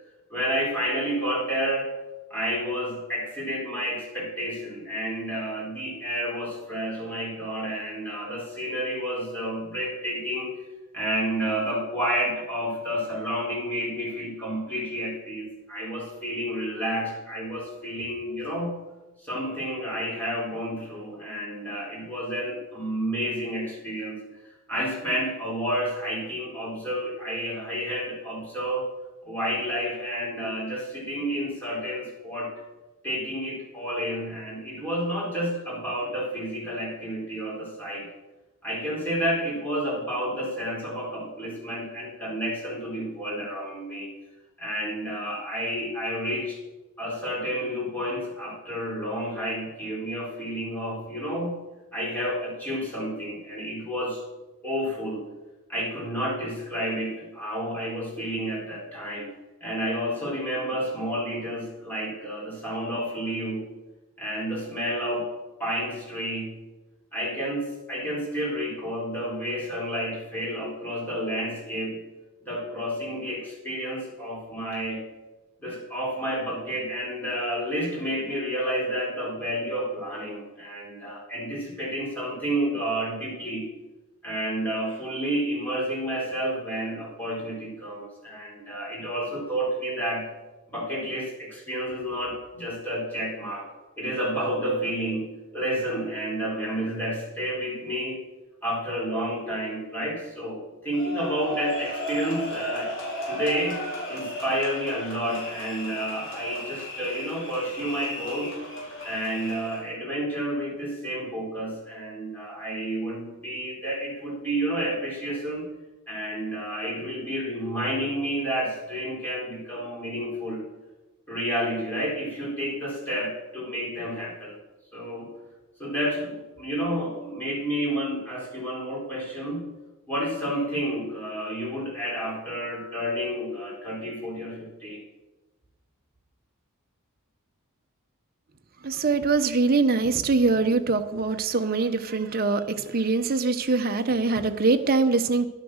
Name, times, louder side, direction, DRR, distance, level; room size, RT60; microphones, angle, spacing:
voice 1, 0.3-1.9 2.3-10.5 10.9-18.7 19.2-24.2 24.7-28.8 29.2-32.5 33.0-38.1 38.6-44.1 44.6-46.6 47.0-51.6 51.9-54.2 54.6-55.2 55.7-59.3 59.6-63.7 64.2-65.3 65.6-66.6 67.1-72.0 72.4-75.1 75.6-83.7 84.2-90.3 90.7-93.7 94.0-98.2 98.6-102.9 103.3-103.8 104.1-108.5 109.0-115.6 116.1-120.6 121.3-124.6 124.9-125.3 125.8-129.6 130.1-135.0, equal, 10° left, -6 dB, 4.4 m, -30 dB
sound 1, 100.9-109.8, equal, 60° left, 4.6 m, -35 dB
voice 2, 138.8-145.5, right 3 dB, 40° right, 8 dB, 0.7 m, -23 dB
11.5 x 8.4 x 6.4 m, 1.1 s
head